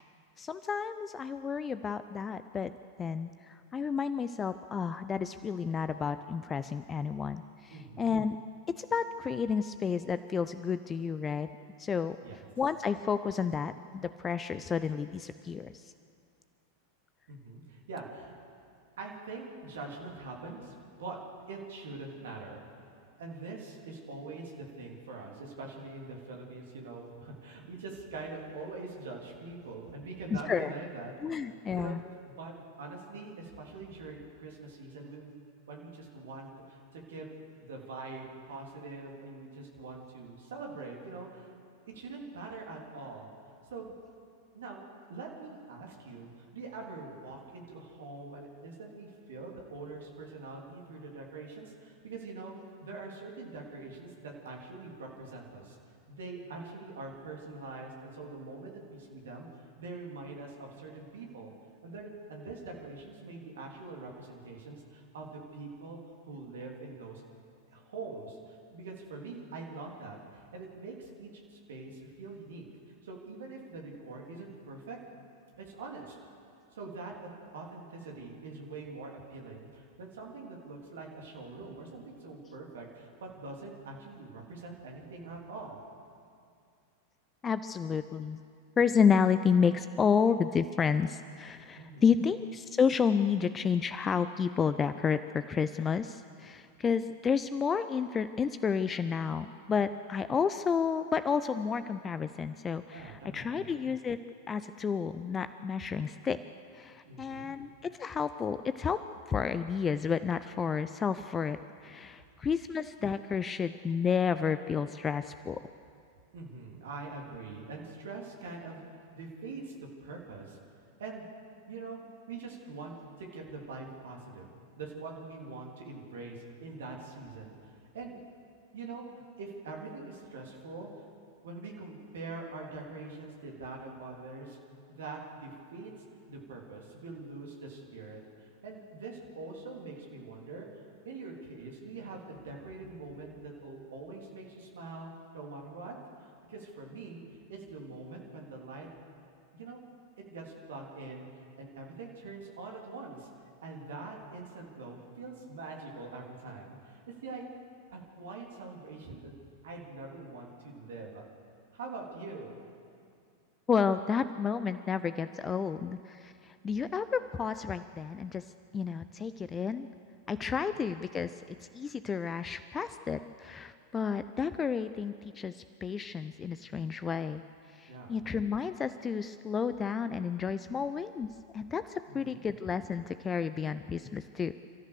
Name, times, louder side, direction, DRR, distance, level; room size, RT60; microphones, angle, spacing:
voice 1, 0.4-2.7 3.0-8.4 8.8-11.5 11.8-12.2 12.6-15.9 30.3-30.7 31.2-32.0 87.4-88.4 88.8-104.2 104.5-106.4 106.7-109.0 109.3-115.6 163.7-168.5 168.7-169.9 170.3-177.4 177.7-184.5, left 6 dB, 20° left, 12 dB, 0.6 m, -31 dB
voice 2, 7.7-8.2 12.2-12.4 17.3-18.3 19.0-21.2 21.5-22.6 23.2-31.4 31.7-32.0 32.3-35.3 35.7-37.3 37.6-41.5 41.9-43.3 43.7-43.9 44.5-44.8 45.1-52.5 52.8-55.8 56.1-59.5 59.8-61.5 61.8-66.0 66.2-67.2 67.7-72.7 73.0-75.0 75.6-76.2 76.7-85.8 91.8-92.2 102.9-103.7 107.0-107.5 116.3-118.8 119.1-120.6 121.0-121.2 121.7-122.0 122.3-124.5 124.8-127.5 127.9-128.2 128.7-129.1 129.4-130.9 131.4-134.6 134.9-135.9 136.3-148.9 149.5-149.8 150.3-153.3 153.6-157.4 157.9-159.3 159.6-161.2 161.7-162.6 170.4-170.8 177.9-178.3 182.1-182.4, right 3 dB, 60° right, 0 dB, 3.5 m, -44 dB
30.0 x 14.0 x 6.6 m, 2.4 s
figure-of-eight pair, 90°, 0 cm